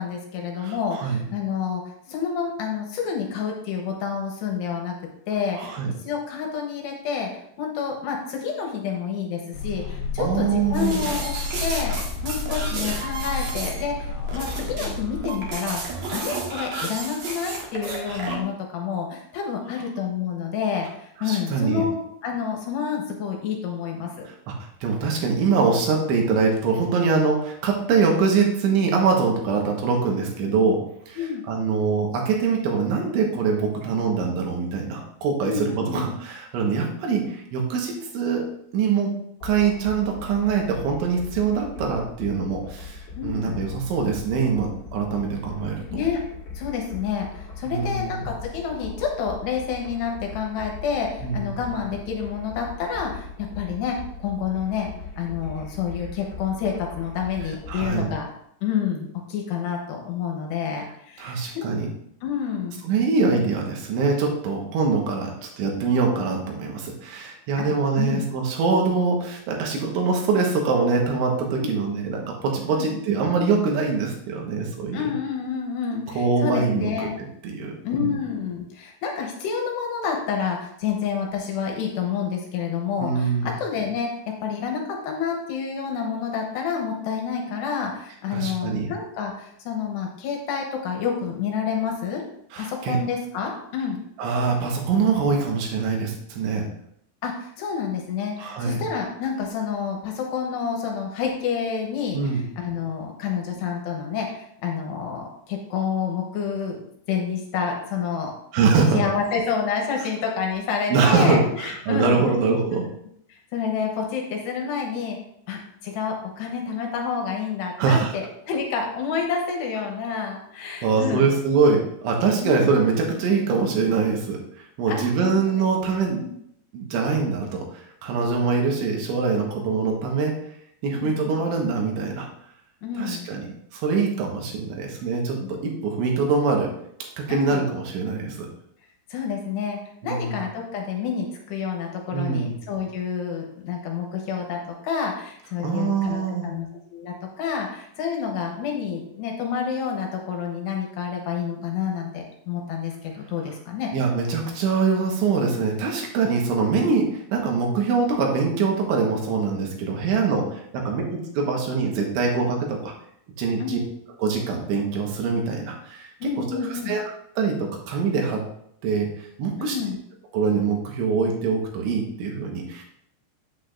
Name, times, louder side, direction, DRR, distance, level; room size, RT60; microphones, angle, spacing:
voice 1, 0.0-7.3 7.6-11.3 11.6-15.8 16.1-22.0 22.2-24.2 31.2-31.4 35.4-36.1 43.2-43.6 45.9-46.2 46.6-54.9 55.2-58.3 58.6-61.8 62.2-62.8 67.6-67.7 68.0-68.2 71.6-71.7 72.7-72.9 74.9-77.1 77.8-92.2 92.6-94.0 97.2-106.8 107.1-108.3 108.9-112.2 113.3-115.2 115.5-121.3 122.4-122.7 124.9-125.7 126.2-126.3 130.9-131.2 132.8-133.3 135.4-135.6 137.3-137.6 139.1-139.8 140.0-153.9 155.4-155.5 163.6-163.8 166.2-167.0 169.6-170.0, left 7 dB, 75° left, 1 dB, 3.0 m, -29 dB
voice 2, 0.6-1.2 5.6-5.9 10.2-11.0 21.2-21.8 24.8-30.8 31.1-38.4 38.7-46.0 47.7-48.3 51.2-51.5 57.7-58.1 61.2-61.9 62.8-75.0 76.1-77.1 77.4-78.2 83.0-83.5 88.3-88.9 92.5-93.0 94.2-96.7 98.4-98.8 102.1-102.4 108.5-109.0 110.9-112.9 117.8-118.1 120.8-126.2 126.7-130.3 130.8-132.3 133.0-133.5 133.7-136.7 137.2-138.5 140.0-140.4 142.1-142.5 145.6-146.5 153.9-162.9 163.4-163.8 164.2-167.1 167.4-168.4 168.8-169.8 170.3-172.8, right 5 dB, 85° right, 0 dB, 3.7 m, -23 dB
sound 1, 9.5-16.2, left 4 dB, 90° left, 2.2 m, -32 dB
sound 2, 10.7-18.4, right 3 dB, 70° right, 1.7 m, -32 dB
sound 3, 39.4-58.2, left 4 dB, 50° left, 2.1 m, -39 dB
8.2 x 8.1 x 2.6 m, 0.71 s
omnidirectional pair, 5.4 m